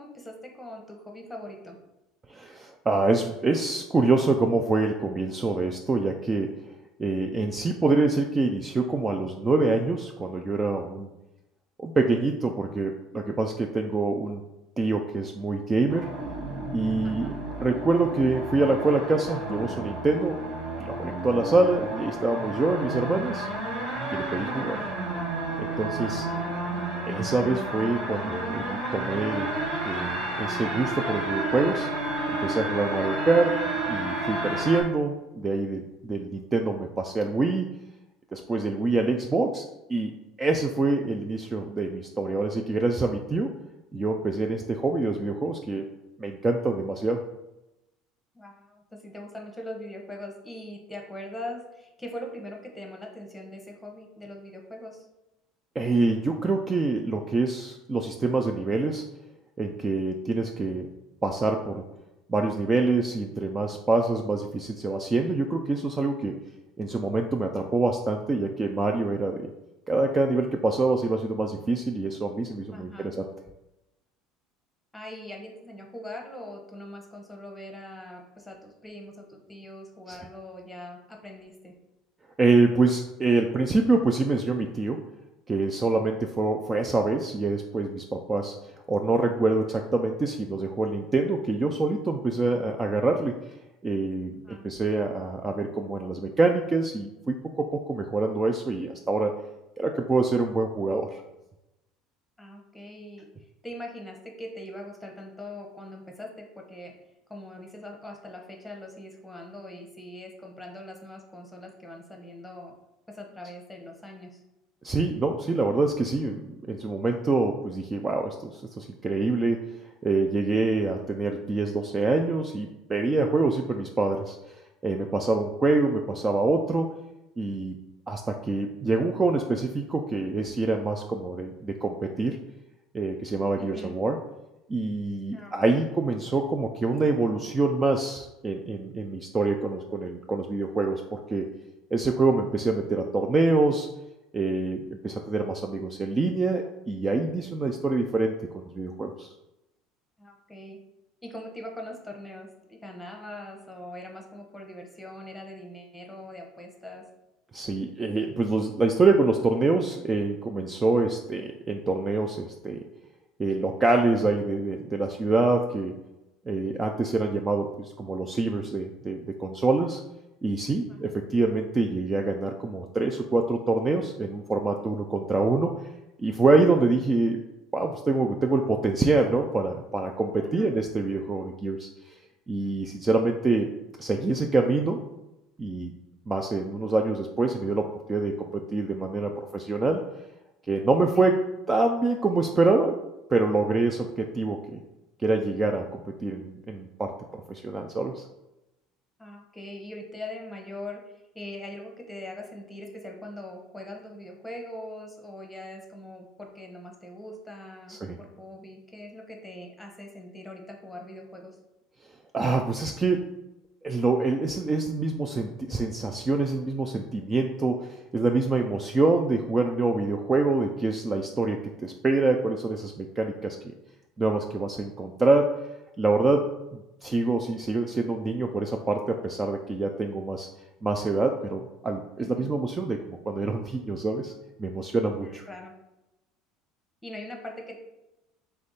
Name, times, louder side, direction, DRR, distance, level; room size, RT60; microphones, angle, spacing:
voice 1, 0.0-1.8 17.0-17.4 26.0-26.8 48.3-55.1 72.7-73.1 74.9-81.8 94.3-94.7 102.4-103.3 103.6-107.0 107.3-112.7 113.1-114.4 133.6-133.9 135.3-135.8 150.2-150.8 151.2-157.0 170.9-171.0 180.4-180.7 191.1-191.4 199.2-201.0 201.3-211.6 232.2-232.5 235.2-235.7 237.0-237.7, left 1 dB, 5° left, 2 dB, 0.9 m, -42 dB
voice 2, 2.3-6.5 7.0-11.1 11.8-14.4 14.8-16.1 16.7-17.3 17.6-20.4 20.8-23.5 24.1-24.8 25.6-26.2 27.1-29.5 29.9-31.9 32.3-33.5 33.9-37.7 38.3-39.6 39.9-40.1 40.4-43.5 43.9-45.8 46.2-47.2 55.8-59.1 59.6-60.9 61.2-61.8 62.3-66.3 66.8-69.5 69.9-73.3 80.1-80.2 82.4-85.0 85.5-88.5 88.9-93.4 93.8-99.3 99.8-101.2 114.8-116.4 116.7-119.6 120.0-126.9 127.4-127.8 128.1-132.4 132.9-134.2 134.7-141.4 141.9-143.9 144.3-149.3 157.5-162.8 163.4-165.9 166.5-170.0 170.4-175.8 176.2-177.4 177.7-181.9 182.5-183.7 184.0-185.0 185.6-185.9 186.3-190.0 190.7-191.4 191.7-193.0 193.3-194.8 195.2-198.2 207.9-208.2 212.3-213.2 213.8-223.6 224.2-225.5 226.0-230.5 230.8-234.3 234.6-235.5, right 3 dB, 20° right, 4 dB, 0.3 m, -26 dB
sound 1, 15.9-34.8, right 2 dB, 55° right, 1.2 m, -31 dB
3.4 x 3.3 x 4.1 m, 0.95 s
supercardioid pair, 115°, 0 cm